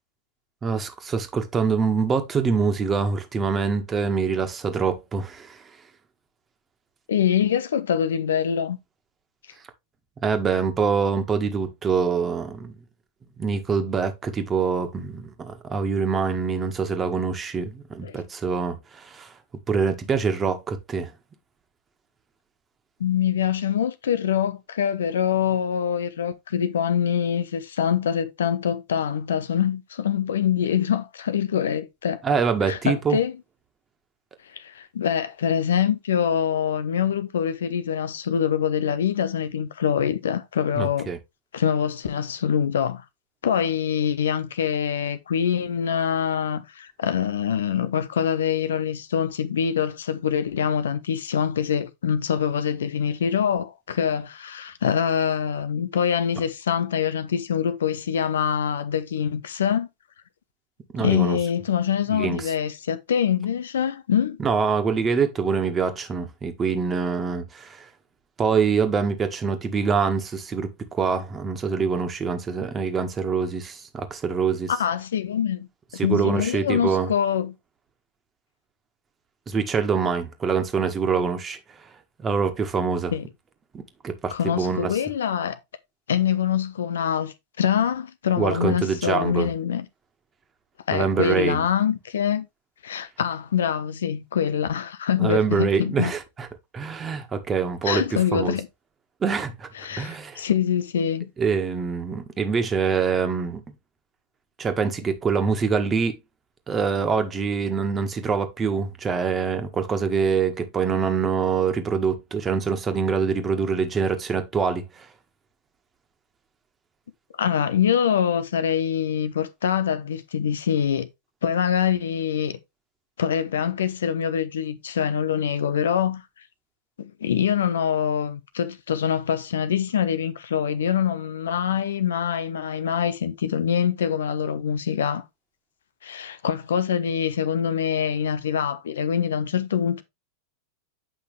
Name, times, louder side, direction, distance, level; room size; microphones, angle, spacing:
voice 1, 0.6-5.6 10.2-12.7 13.4-19.3 19.7-21.1 32.2-33.2 40.8-41.2 60.9-61.4 62.1-62.5 64.4-67.9 68.4-74.7 76.0-77.1 79.5-81.6 82.2-83.1 83.7-84.9 88.4-89.5 90.9-91.6 95.2-96.5 96.7-98.0 98.3-98.5 99.2-99.7 100.0-100.4 101.4-103.6 104.6-106.2 106.7-115.0, right 5 dB, 20° right, 1.7 m, -25 dB
voice 2, 7.1-8.8 18.0-18.2 23.0-32.2 32.7-33.4 34.5-41.1 41.5-43.0 43.4-59.9 61.0-64.4 74.7-75.7 75.9-77.5 83.1-83.3 84.3-85.6 86.1-89.9 90.9-92.5 92.8-96.1 97.8-98.7 99.7-101.3 117.4-121.1 121.4-122.6 123.2-126.2 127.0-135.2 136.0-140.0, left 8 dB, 65° left, 0.7 m, -24 dB
9.1 x 5.6 x 3.3 m
figure-of-eight pair, 90°, 0 cm